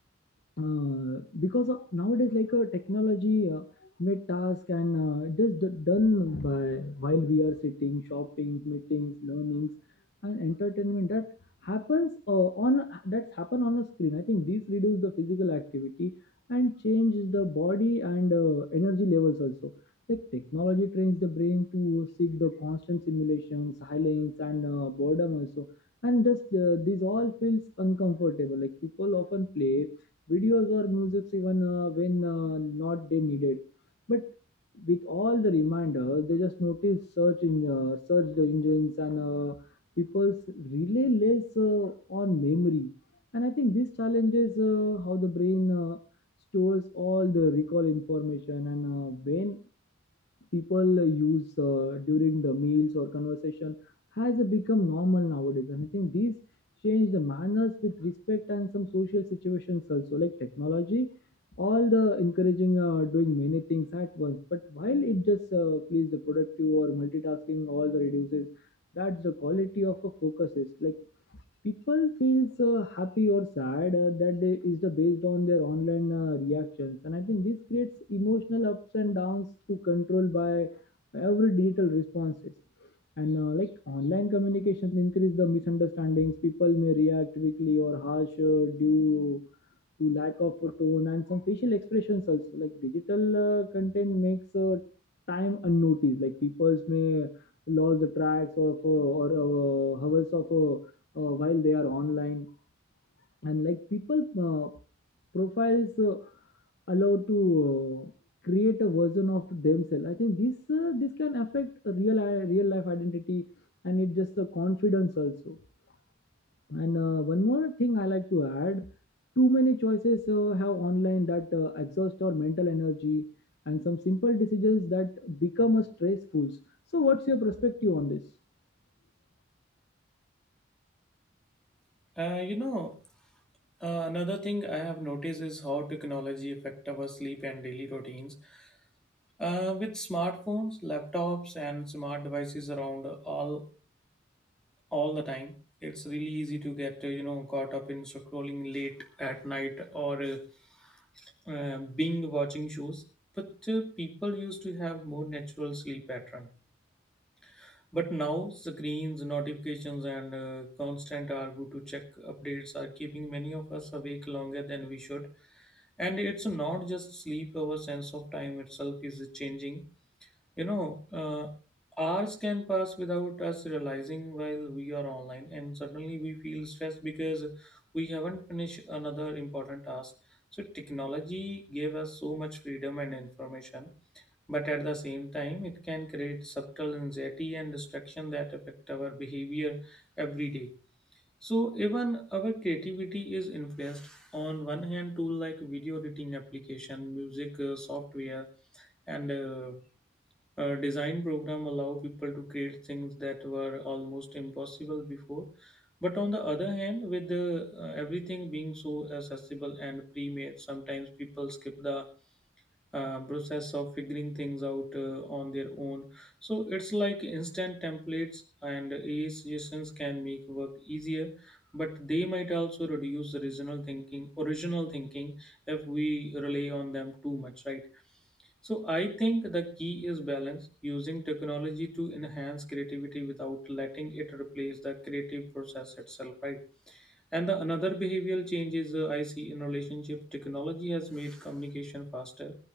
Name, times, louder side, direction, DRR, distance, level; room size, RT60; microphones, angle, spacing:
voice 1, 0.6-3.6 4.0-9.7 10.2-11.3 11.6-16.1 16.5-19.7 20.1-25.6 26.0-29.9 30.3-33.6 34.1-34.2 34.8-39.6 40.0-42.9 43.3-46.0 46.5-49.6 50.5-53.7 54.2-56.4 56.8-61.1 61.6-68.5 69.0-70.9 71.6-80.7 81.1-82.5 83.2-89.4 90.0-94.8 95.3-97.3 97.7-100.8 101.1-102.5 103.4-104.7 105.3-106.2 106.9-108.1 108.4-113.4 113.8-115.6 116.7-118.8 119.4-123.2 123.7-126.6 126.9-128.2, left 2 dB, 60° left, 9 dB, 0.9 m, -27 dB
voice 2, 132.2-132.9 133.8-138.7 139.4-143.6 144.9-150.4 150.8-153.0 153.4-156.5 157.4-165.3 165.5-165.7 166.0-169.9 170.6-171.5 172.0-180.1 180.6-184.2 184.5-190.7 191.4-198.5 198.7-199.8 200.6-212.1 212.9-227.9 228.6-242.6, right 1 dB, 5° left, 2 dB, 2.5 m, -35 dB
20.5 x 15.5 x 2.6 m, 0.35 s
head